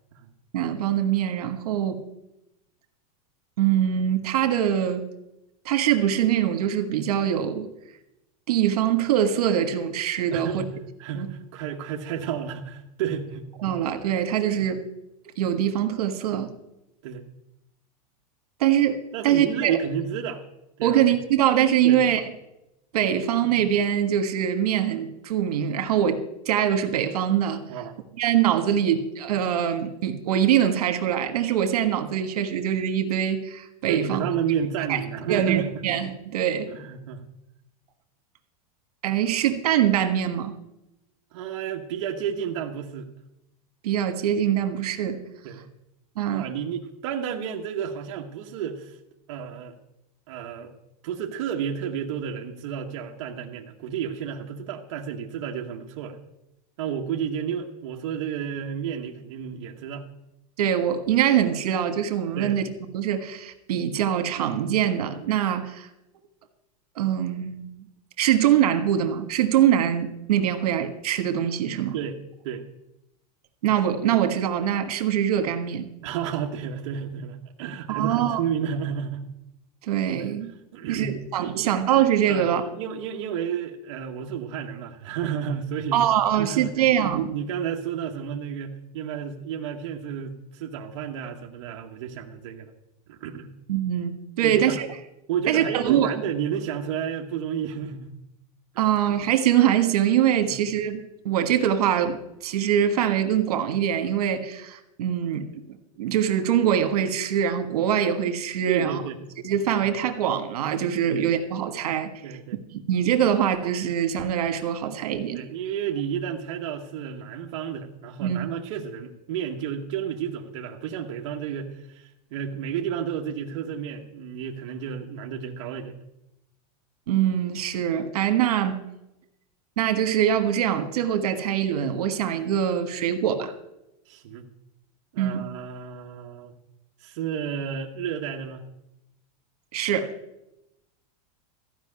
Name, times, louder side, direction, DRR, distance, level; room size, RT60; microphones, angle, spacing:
voice 1, 0.5-2.0 3.6-5.0 5.6-7.7 8.5-10.6 11.1-11.3 13.6-14.8 15.4-16.5 18.6-19.8 20.8-22.2 22.9-27.6 28.2-34.2 34.9-35.0 35.3-36.7 39.0-40.5 43.8-45.2 46.2-46.4 60.6-62.7 62.9-65.9 66.9-67.8 68.2-72.0 73.6-75.9 77.9-78.4 79.8-80.5 80.9-82.6 85.9-87.2 93.7-94.9 95.5-96.1 98.8-105.5 106.0-109.0 109.4-112.1 112.7-115.4 118.2-118.4 127.1-128.8 129.8-133.5 135.2-135.4 139.7-140.1, right 10 dB, 80° right, 8 dB, 1.5 m, -23 dB
voice 2, 10.3-10.7 11.0-13.5 14.5-14.6 17.0-17.2 19.1-20.4 20.8-21.0 21.8-22.0 27.7-27.9 33.9-35.8 36.7-37.2 41.3-43.1 45.4-45.7 46.3-49.0 49.3-49.7 50.3-50.7 51.0-56.2 56.8-60.1 62.4-62.6 71.9-72.2 72.4-72.6 76.0-79.2 80.7-81.7 82.3-86.0 86.3-92.7 93.1-93.5 94.4-94.8 95.3-98.1 98.7-98.9 100.4-100.5 108.7-109.2 111.0-111.1 112.2-112.6 115.3-125.9 134.1-134.4 135.1-136.5 137.0-138.6, right 8 dB, 50° right, 1 dB, 1.0 m, -31 dB
14.5 x 5.4 x 9.6 m, 0.88 s
supercardioid pair, 180°, 19 cm